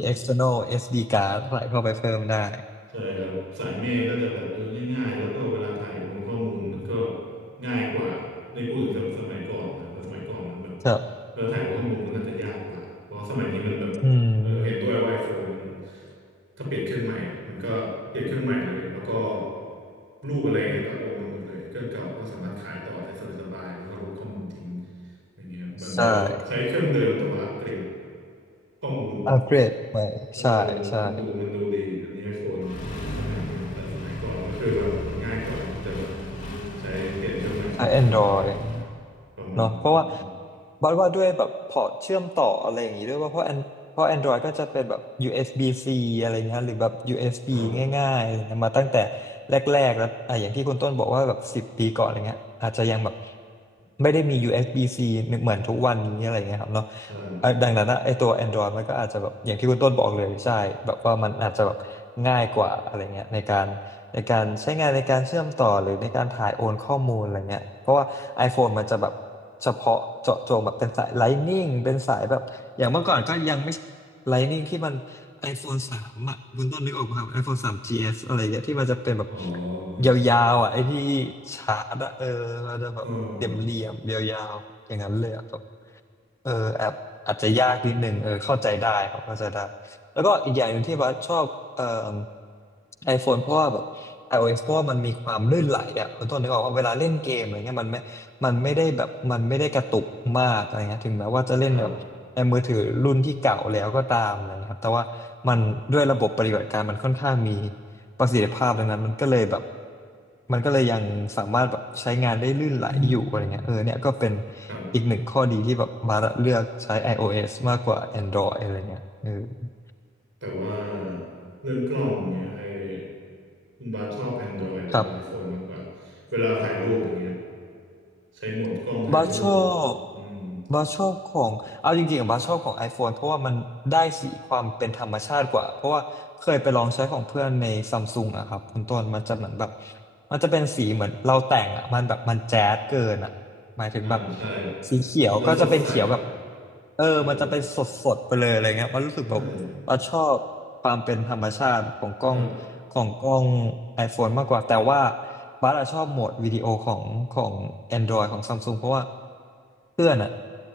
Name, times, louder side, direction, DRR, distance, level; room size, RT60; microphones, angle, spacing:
voice 1, 0.0-2.6 10.8-11.0 14.0-14.8 25.8-26.3 29.3-31.2 37.8-38.9 39.6-40.2 40.8-43.6 44.0-53.3 54.0-57.1 57.4-69.1 69.6-73.8 74.3-79.5 80.0-83.1 83.4-84.6 84.9-85.4 86.4-86.9 87.3-91.5 91.8-92.3 93.0-101.9 102.4-107.7 108.2-109.6 110.5-119.7 124.9-125.0 129.1-130.0 130.7-139.9 140.3-143.3 143.8-144.2 144.9-146.2 147.0-149.4 149.9-150.4 150.8-152.5 152.9-159.1 160.0-160.3, left 1 dB, 15° left, 11 dB, 0.6 m, -24 dB
voice 2, 2.9-7.1 7.6-8.3 8.5-10.7 11.4-13.9 14.4-16.0 16.6-19.5 20.2-24.8 25.4-27.8 28.8-29.3 30.4-32.7 33.2-36.1 36.8-38.4 39.4-40.2 47.5-47.7 57.1-57.5 79.3-80.1 83.0-83.6 101.7-101.9 112.9-113.1 114.7-114.9 120.4-121.2 121.6-123.1 123.8-127.4 128.3-129.6 130.1-130.6 144.0-144.7 145.3-146.1 147.2-147.5 149.3-149.6 152.3-152.5, left 1 dB, 70° right, 0 dB, 7.1 m, -29 dB
Accelerating revving vroom, 32.6-38.8, left 1 dB, 40° left, 3.1 m, -34 dB
22.5 x 16.0 x 9.3 m, 2.2 s
head